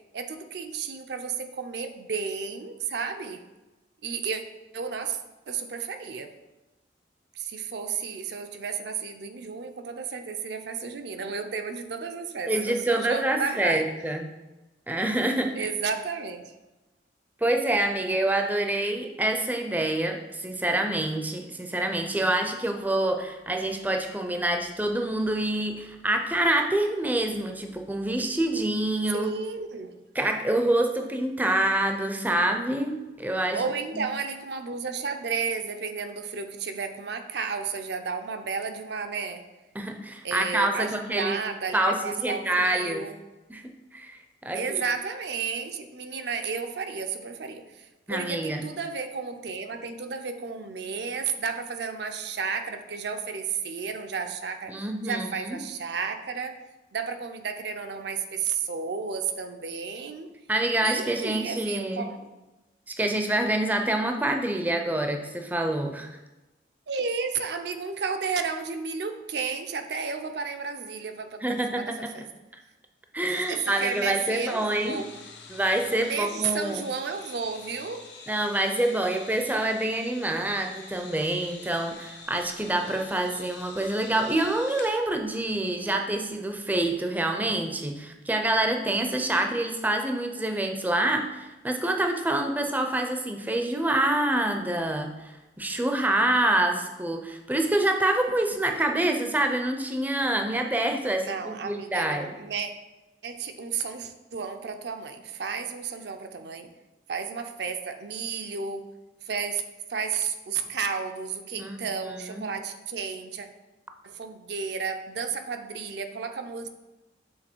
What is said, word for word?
É tudo quentinho pra você comer bem, sabe? E eu, eu nossa, eu super faria. Se fosse, se eu tivesse nascido em junho, com toda certeza seria festa junina. O meu tema de todas as festas, De junto com todas João as da Velha. festas. Exatamente. Pois é, amiga, eu adorei essa ideia, sinceramente, sinceramente. Eu acho que eu vou, a gente pode combinar de todo mundo ir a caráter mesmo, tipo com vestidinho, Sim. ca- o rosto pintado, sabe? Eu acho Ou então ali com uma blusa xadrez, dependendo do frio que tiver, com uma calça, já dá uma bela de uma, né, a é, calça com aqueles ajudada ali a falsos amenizar o retalhos. frio. Aquele. Exatamente. Menina, eu faria, super faria. Porque tem Amiga, tudo a ver com o tema, tem tudo a ver com o mês, dá pra fazer uma chácara, porque já ofereceram, já a chácara, já faz a uhum. chácara. Dá pra convidar, querendo ou não, mais pessoas também. Amiga, eu acho que a E é ver gente, como acho que a gente vai organizar até uma quadrilha agora que você falou. isso, amigo, um caldeirão de milho quente, até eu vou parar em Brasília pra pra participar dessa festa. Se se Amiga, vai ser quermesse, bom, eu hein? vou. Vai ser Nesse São bom. João eu vou, viu? Não, vai ser bom. E o pessoal é bem animado também, então acho que dá pra fazer uma coisa legal. E eu não me lembro de já ter sido feito realmente, porque a galera tem essa chácara e eles fazem muitos eventos lá, mas como eu tava te falando, o pessoal faz assim, feijoada, churrasco. Por isso que eu já tava com isso na cabeça, sabe? Eu não tinha me aberto a essa Não, amiga, possibilidade. mete um São João pra tua mãe. Faz um São João pra tua mãe. Faz uma festa, milho, faz, faz os caldos, o quentão, Uhum. chocolate quente, a fogueira, dança quadrilha, coloca música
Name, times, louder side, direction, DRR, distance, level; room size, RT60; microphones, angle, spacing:
voice 1, 0.1-3.4 4.0-4.4 4.7-5.2 5.5-6.3 7.3-13.9 15.5-16.5 29.1-29.9 33.5-39.5 40.2-43.1 44.5-56.6 56.9-60.3 60.8-62.3 66.9-72.2 73.5-75.1 75.9-78.1 101.2-102.7 103.2-106.7 107.1-108.9 109.2-113.5 114.0-116.7, right 5 dB, 60° right, 7 dB, 0.5 m, -32 dB
voice 2, 12.5-14.3 14.9-15.5 17.4-29.3 30.1-33.6 33.9-34.0 39.7-41.4 41.7-43.0 43.5-43.6 43.9-44.8 48.1-48.6 54.7-55.6 60.5-62.0 62.9-66.1 71.4-72.1 73.1-74.9 75.5-76.8 78.3-102.3 111.6-111.7 112.1-112.5, right 1 dB, 10° right, 5 dB, 0.5 m, -26 dB
sound 1, 73.2-85.0, left 4 dB, 70° left, 1.0 m, -46 dB
6.4 x 3.7 x 4.5 m, 1.1 s
head